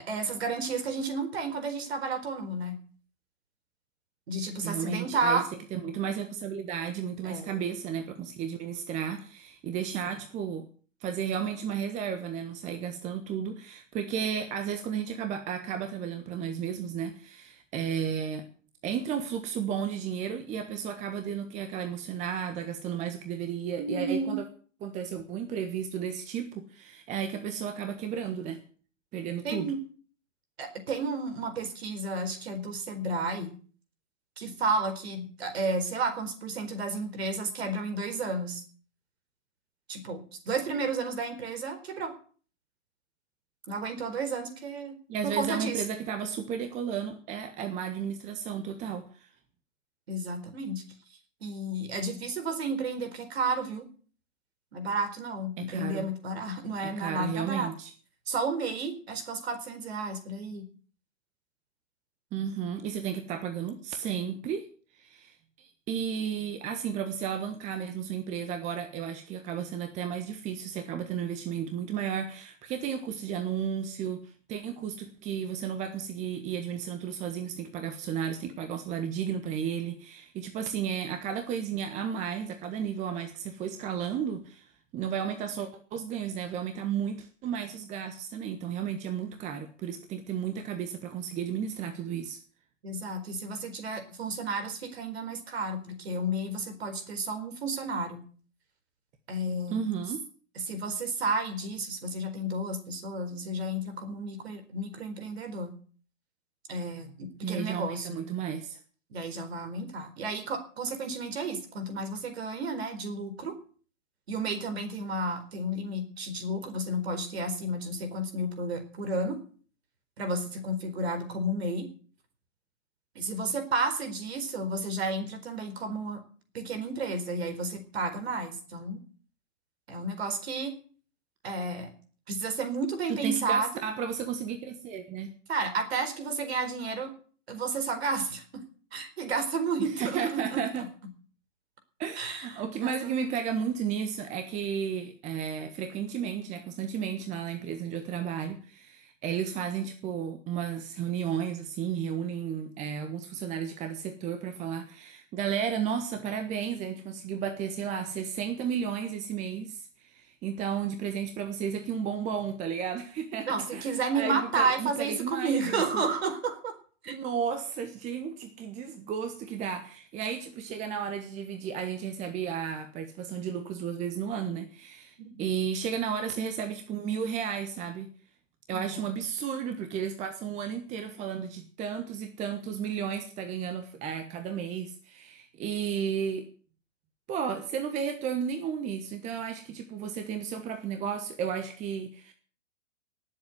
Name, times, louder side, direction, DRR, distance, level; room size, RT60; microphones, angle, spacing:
voice 1, 0.0-2.8 4.3-5.5 7.2-7.7 10.0-10.2 23.8-24.4 29.4-29.8 30.6-33.5 34.4-38.6 39.9-42.1 43.7-45.0 45.2-45.8 50.1-50.8 51.4-53.9 54.7-57.7 58.3-60.6 92.8-98.2 99.3-99.8 100.6-105.8 106.7-108.2 109.1-113.5 114.3-119.4 120.2-121.9 123.1-126.2 126.5-129.0 129.9-130.8 131.4-131.9 132.3-133.7 135.5-137.1 137.5-138.4 138.9-140.6 142.2-143.3 163.5-166.7 167.0-167.1 175.2-175.5 178.7-179.1, right 3 dB, 55° right, 8 dB, 4.4 m, -32 dB
voice 2, 4.6-5.4 5.7-10.7 11.0-18.5 18.8-24.4 24.8-28.6 29.1-29.7 45.1-49.3 55.6-56.1 56.8-57.9 62.3-64.6 64.9-84.7 84.9-92.4 99.7-100.2 107.4-108.8 133.1-135.3 139.8-140.9 142.0-166.0 167.1-178.1 178.7-186.4 187.3-192.3, right 8 dB, 20° right, 7 dB, 1.3 m, -33 dB
19.0 x 7.7 x 8.1 m, 0.43 s
figure-of-eight pair, 125°, 38 cm